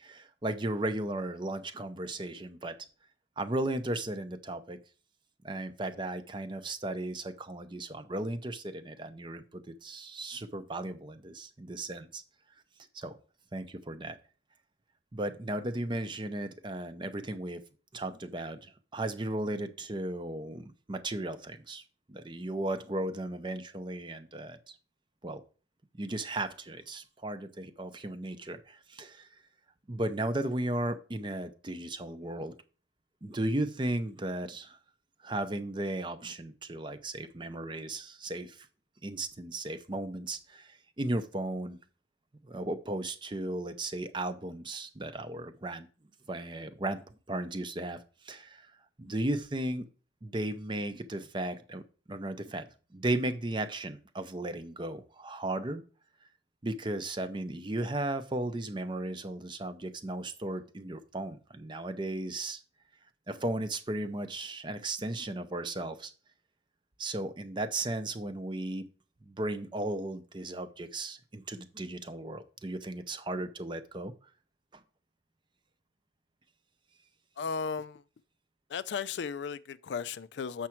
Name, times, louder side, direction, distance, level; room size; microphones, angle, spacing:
voice 1, 0.0-2.8 3.4-4.8 5.4-12.2 12.9-13.2 13.5-14.2 15.1-17.6 17.9-21.8 22.1-24.7 25.2-25.4 26.0-29.3 29.9-32.5 33.2-34.8 35.2-38.7 39.0-41.8 42.4-45.9 46.3-48.7 49.0-49.9 50.2-51.8 52.1-52.7 52.9-55.8 56.6-62.6 63.3-66.1 67.0-68.9 69.3-74.1, right 1 dB, 25° right, 0.6 m, -35 dB
voice 2, 77.4-78.0 78.7-80.7, left 6 dB, 60° left, 0.4 m, -35 dB
7.4 x 5.9 x 4.4 m
head